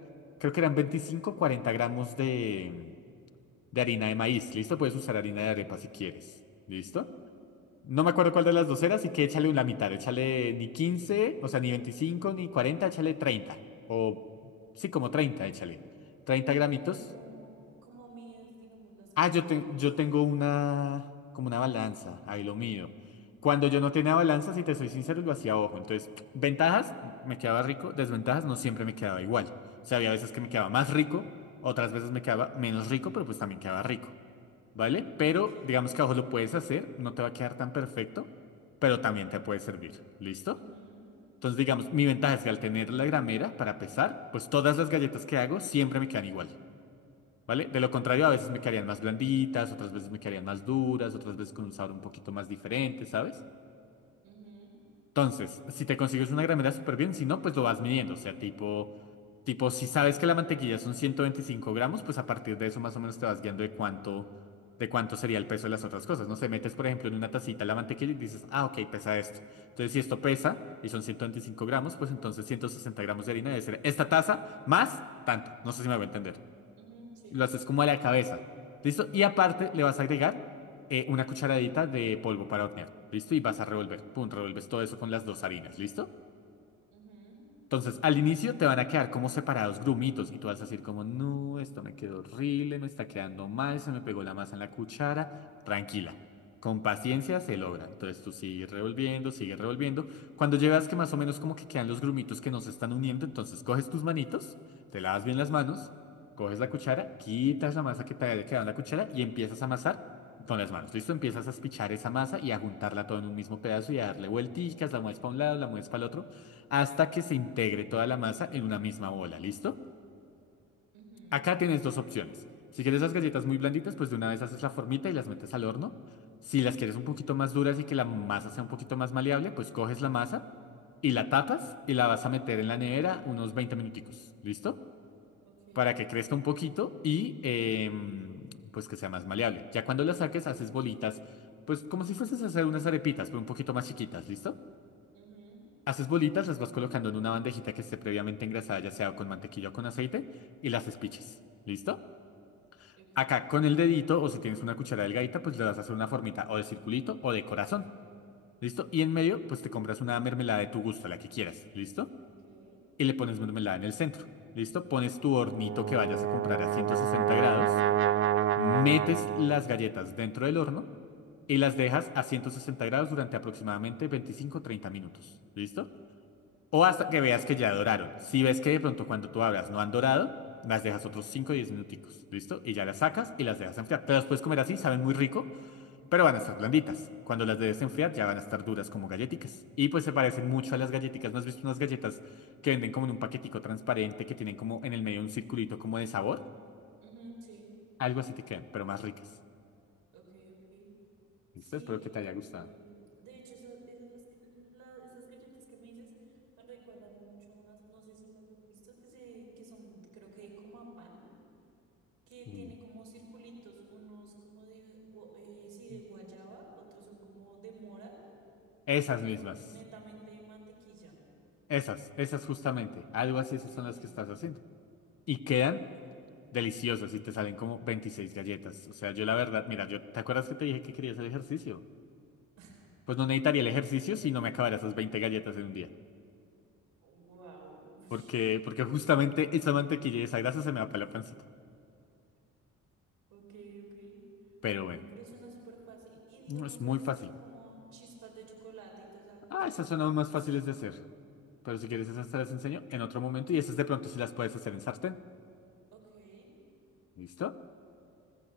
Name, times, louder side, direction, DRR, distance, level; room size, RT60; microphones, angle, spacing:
voice 1, 0.4-2.9 3.7-6.2 6.7-7.1 7.8-13.6 13.9-14.2 14.8-15.8 16.3-17.0 19.2-21.1 21.3-22.9 23.4-26.1 26.3-29.5 29.9-31.3 31.6-34.1 34.7-38.3 38.8-40.6 41.4-46.5 47.5-53.4 55.2-58.9 59.5-64.3 64.8-69.3 69.8-75.0 75.3-76.4 77.3-78.4 78.8-80.4 80.9-86.1 87.7-95.3 95.7-96.1 96.6-104.5 104.9-105.9 106.4-110.0 110.5-116.3 116.7-119.8 121.3-122.3 122.7-125.9 126.5-130.4 131.0-134.0 134.4-134.8 135.8-141.2 141.7-144.6 145.9-150.3 150.6-151.2 151.7-152.0 153.2-157.9 158.6-162.1 163.0-164.2 164.5-167.7 168.6-170.9 171.5-175.1 175.6-175.9 176.7-180.3 180.6-182.0 182.3-185.5 186.1-192.2 192.6-196.4 198.0-199.1 201.7-202.7 212.6-212.7 218.9-219.5 221.7-224.6 225.3-225.8 226.5-231.8 233.1-235.9 238.1-241.3 244.6-245.0 246.5-247.2 249.5-251.0 251.6-255.2 257.2-257.5, left 9 dB, 50° left, 15 dB, 0.8 m, -30 dB
voice 2, 6.7-7.3 16.4-19.8 22.7-23.3 35.5-35.7 40.5-41.0 54.2-54.8 76.8-77.4 86.9-87.5 120.9-121.4 135.4-136.0 145.1-145.6 152.9-153.5 162.2-162.8 176.9-177.3 197.0-197.7 200.1-200.9 201.6-202.3 202.6-211.2 212.3-218.1 219.0-221.2 223.6-224.1 225.7-225.9 228.3-228.4 232.6-232.8 237.0-238.3 243.3-244.2 244.9-250.0 250.4-250.5 255.9-256.5, right 3 dB, 90° right, -1 dB, 5.4 m, -52 dB
Brass instrument, 165.4-169.7, right 11 dB, 45° right, 0.4 m, -28 dB
20.5 x 17.0 x 8.1 m, 2.5 s
cardioid pair, 90°, 30 cm